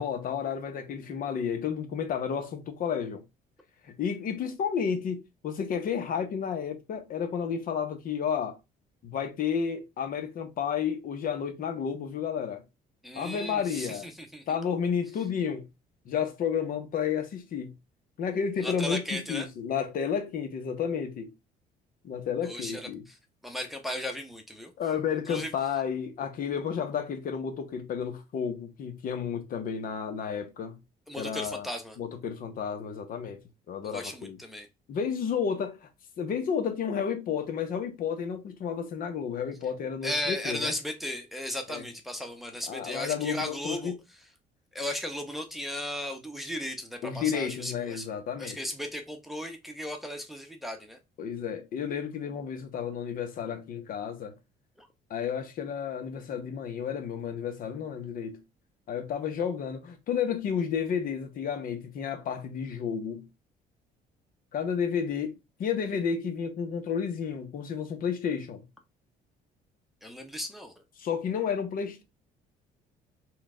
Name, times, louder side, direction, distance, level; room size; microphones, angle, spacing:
voice 1, 0.0-3.2 3.9-8.6 9.0-12.6 13.1-14.1 14.5-15.7 16.0-17.7 18.2-21.3 22.0-23.0 24.8-30.8 31.2-31.7 32.0-33.4 33.7-34.4 34.9-35.9 36.2-40.7 41.7-41.8 42.7-43.9 47.0-48.6 51.2-54.3 55.1-58.4 58.9-63.3 64.5-65.3 65.6-68.6 71.0-72.0, left 7 dB, 55° left, 0.8 m, -31 dB
voice 2, 13.0-14.4 18.6-19.5 22.4-23.2 23.4-24.7 25.3-25.5 31.1-32.0 33.8-34.7 40.0-43.9 44.7-48.1 48.4-51.0 54.8-54.9 70.0-70.7, left 1 dB, ahead, 0.8 m, -36 dB
4.4 x 2.3 x 3.7 m
cardioid pair, 110°, 17 cm